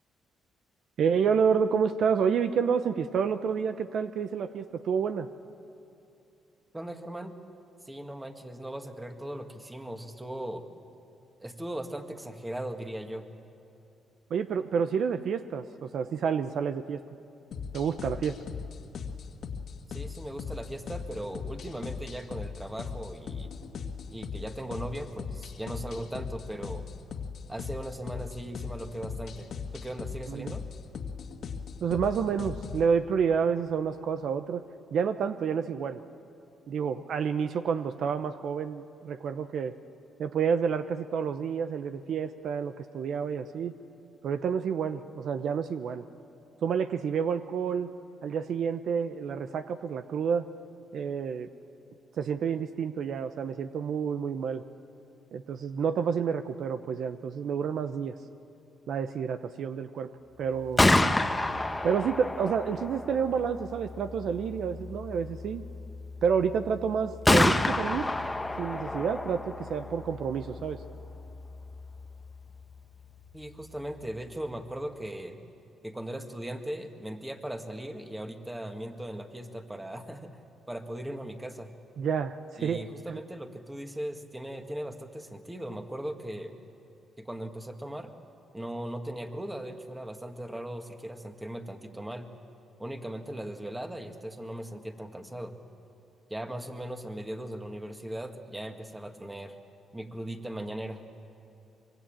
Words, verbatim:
Hey, hola Eduardo, ¿cómo estás? Oye, vi que andabas enfiestado el otro día, ¿qué tal? ¿Qué dice la fiesta? ¿Estuvo buena? ¿Qué onda, Germán? Sí, no manches, no vas a creer todo lo que hicimos. Estuvo, estuvo bastante exagerado, diría yo. Oye, pero, pero si eres de fiestas, o sea, si sales, sales de fiesta. ¿Te gusta la fiesta? Sí, sí me gusta la fiesta, pero últimamente ya con el trabajo y, y que ya tengo novia, pues ya no salgo tanto, pero hace unas semanas sí, sí me aloqué bastante. ¿Tú qué onda? ¿Sigues saliendo? Entonces, más o menos, le doy prioridad a veces a unas cosas, a otras. Ya no tanto, ya no es igual. Digo, al inicio cuando estaba más joven, recuerdo que me podía desvelar casi todos los días, el día de fiesta, en lo que estudiaba y así. Pero ahorita no es igual, o sea, ya no es igual. Súmale que si bebo alcohol, al día siguiente la resaca, pues la cruda, eh, se siente bien distinto ya, o sea, me siento muy, muy mal. Entonces, no tan fácil me recupero, pues ya, entonces me duran más días la deshidratación del cuerpo. Pero, pero sí, o sea, el chiste es tener un balance, ¿sabes? Trato de salir y a veces no, y a veces sí. Pero ahorita trato más de salir sin necesidad, trato que sea por compromiso, ¿sabes? Sí, justamente. De hecho, me acuerdo que, que cuando era estudiante mentía para salir y ahorita miento en la fiesta para, para poder irme a mi casa. Ya, Y sí. justamente lo que tú dices tiene, tiene bastante sentido. Me acuerdo que, que cuando empecé a tomar no, no tenía cruda, de hecho era bastante raro siquiera sentirme tantito mal. Únicamente la desvelada y hasta eso no me sentía tan cansado. Ya más o menos a mediados de la universidad ya empezaba a tener mi crudita mañanera.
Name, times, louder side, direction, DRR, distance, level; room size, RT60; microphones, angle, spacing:
voice 1, 1.0-5.3 14.3-17.0 17.7-18.4 30.3-30.5 31.8-34.6 34.9-36.0 36.7-39.7 40.2-43.7 44.2-46.0 46.6-47.9 48.2-50.5 50.9-51.5 52.2-54.6 55.3-58.1 58.9-60.1 60.4-60.8 61.8-65.6 66.2-68.1 68.6-70.8 82.0-82.8 83.1-83.2, right 6 dB, 65° right, 10 dB, 0.8 m, -29 dB
voice 2, 6.7-7.3 7.9-10.7 11.4-13.3 19.9-23.5 24.1-26.9 27.5-30.6 73.3-75.4 75.8-80.3 80.7-81.7 82.6-86.6 87.2-88.1 88.5-92.3 92.8-95.6 96.3-99.5 99.9-101.0, right 1 dB, 10° right, 6 dB, 2.0 m, -38 dB
sound 1, 17.5-32.9, left 5 dB, 60° left, 2.0 m, -39 dB
Gunshot gunfire, 60.5-74.4, left 2 dB, 10° left, 1.2 m, -30 dB
24.5 x 23.0 x 8.8 m, 2.8 s
cardioid pair, 90°, 0 cm